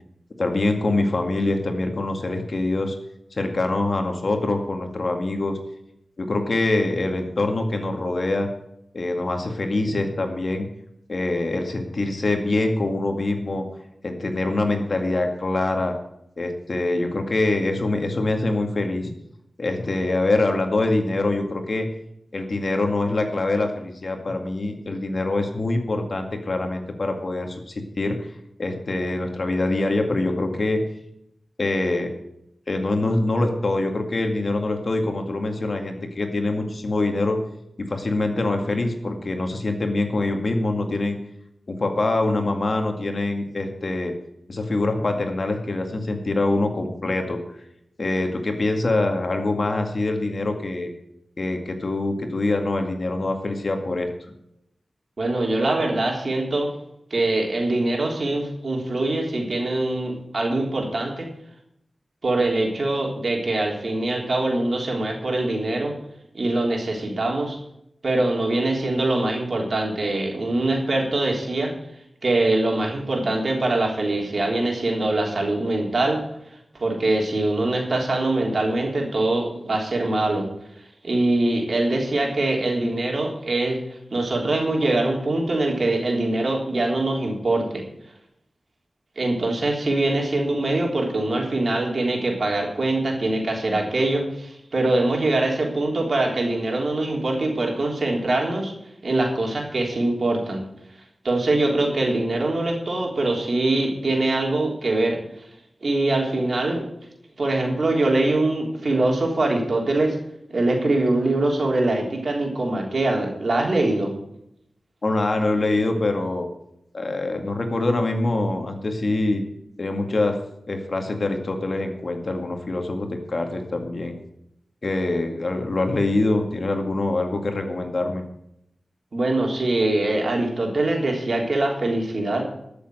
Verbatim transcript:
estar bien con mi familia, estar bien con los seres queridos cercanos a nosotros, con nuestros amigos. Yo creo que el entorno que nos rodea eh, nos hace felices también, eh, el sentirse bien con uno mismo, el tener una mentalidad clara. Este, yo creo que eso me, eso me hace muy feliz. Este, a ver, hablando de dinero, yo creo que el dinero no es la clave de la felicidad. Para mí, el dinero es muy importante claramente para poder subsistir este, nuestra vida diaria, pero yo creo que eh, eh, no, no, no lo es todo. Yo creo que el dinero no lo es todo y como tú lo mencionas, hay gente que tiene muchísimo dinero y fácilmente no es feliz porque no se sienten bien con ellos mismos, no tienen un papá, una mamá, no tienen este, esas figuras paternales que le hacen sentir a uno completo. Eh, ¿tú qué piensas algo más así del dinero que, que, que tú, que tú digas, no, el dinero no da felicidad por esto? Bueno, yo la verdad siento que el dinero sí inf- influye, sí tiene un- algo importante, por el hecho de que al fin y al cabo el mundo se mueve por el dinero y lo necesitamos, pero no viene siendo lo más importante. Un experto decía que lo más importante para la felicidad viene siendo la salud mental, porque si uno no está sano mentalmente, todo va a ser malo. Y él decía que el dinero es, nosotros hemos llegado a un punto en el que el dinero ya no nos importe. Entonces sí viene siendo un medio porque uno al final tiene que pagar cuentas, tiene que hacer aquello, pero debemos llegar a ese punto para que el dinero no nos importe y poder concentrarnos en las cosas que sí importan. Entonces yo creo que el dinero no lo es todo, pero sí tiene algo que ver. Y al final, por ejemplo, yo leí un filósofo, Aristóteles, él escribió un libro sobre la ética nicomaquea. ¿La has leído? No, nada, no lo he leído, pero eh, no recuerdo ahora mismo, antes sí tenía muchas eh, frases de Aristóteles en cuenta, algunos filósofos de Descartes también. Eh, ¿lo has leído? ¿Tienes alguno, algo que recomendarme? Bueno, sí, eh, Aristóteles decía que la felicidad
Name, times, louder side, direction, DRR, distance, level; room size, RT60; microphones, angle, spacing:
voice 1, 0.4-3.0 3.4-5.6 6.2-8.5 8.9-10.7 11.1-13.6 14.0-16.0 16.4-19.1 19.6-21.9 22.3-28.3 28.6-30.8 31.6-32.1 32.7-37.4 37.9-41.2 41.7-44.1 44.5-47.4 48.0-50.9 51.4-54.1 115.0-116.5 116.9-119.4 119.8-120.4 120.7-124.2 124.8-128.2, left 2 dB, 60° left, 4 dB, 2.1 m, -24 dB
voice 2, 55.2-56.7 57.1-61.3 62.2-65.9 66.3-67.6 68.0-71.7 72.2-76.2 76.8-80.5 81.0-83.8 84.1-87.8 89.2-98.7 99.0-100.6 101.2-105.2 105.8-106.9 107.4-110.2 110.5-114.1 129.1-132.4, right 2 dB, 60° right, 0 dB, 3.5 m, -23 dB
13.0 x 7.1 x 7.9 m, 0.79 s
wide cardioid pair, 65°, 0 cm